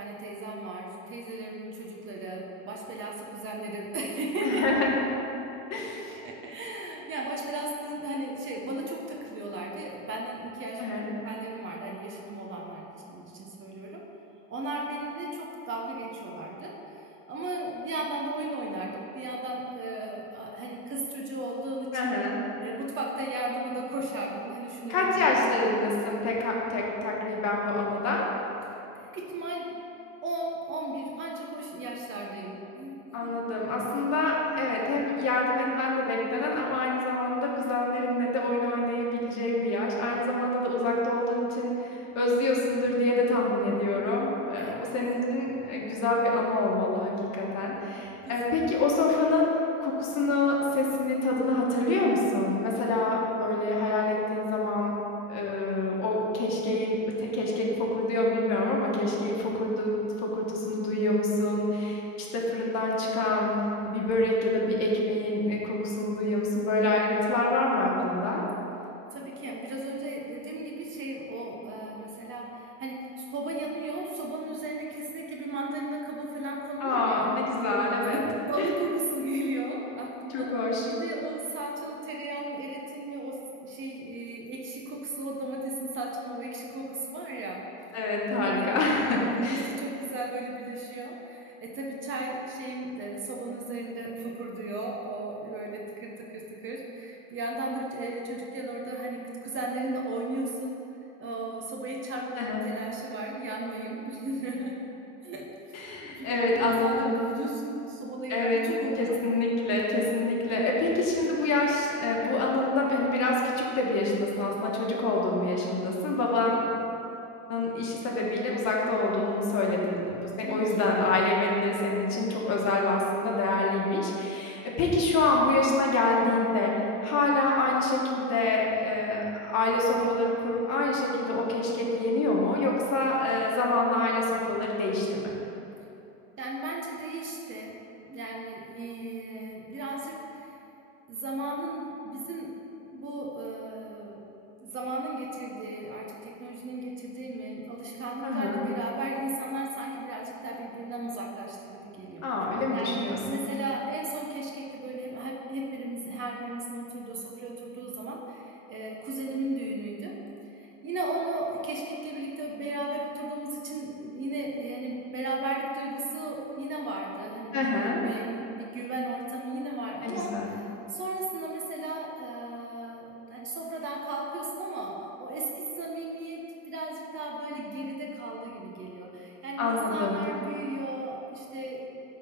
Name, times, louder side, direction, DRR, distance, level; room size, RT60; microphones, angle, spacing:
voice 1, 0.0-4.6 5.8-14.0 14.5-22.2 22.6-25.9 28.9-29.8 30.2-32.9 33.2-33.3 44.6-44.9 48.2-48.8 59.1-59.2 69.1-77.3 78.0-80.5 80.8-87.6 88.3-88.6 89.1-100.7 101.2-104.8 105.2-105.8 106.1-109.2 120.4-120.8 136.4-137.7 138.0-140.6 141.1-142.5 142.9-144.2 144.6-152.3 152.7-160.1 160.5-170.6 170.9-181.8, right 2 dB, 30° right, -1 dB, 0.9 m, -35 dB
voice 2, 4.4-5.1 5.7-6.1 10.8-11.0 21.9-22.4 24.9-28.3 33.1-49.5 49.8-54.9 55.3-59.9 60.2-62.0 62.3-63.5 63.8-68.4 76.8-78.2 78.6-78.7 80.3-80.9 87.9-89.7 102.4-102.6 105.7-107.2 108.3-108.6 109.0-116.6 117.5-126.7 127.0-135.3 148.2-148.6 152.2-153.4 167.5-168.0 170.0-170.5 179.6-180.2, left 2 dB, 40° left, -2 dB, 1.4 m, -27 dB
8.7 x 3.8 x 5.2 m, 2.9 s
supercardioid pair, 130°, 39 cm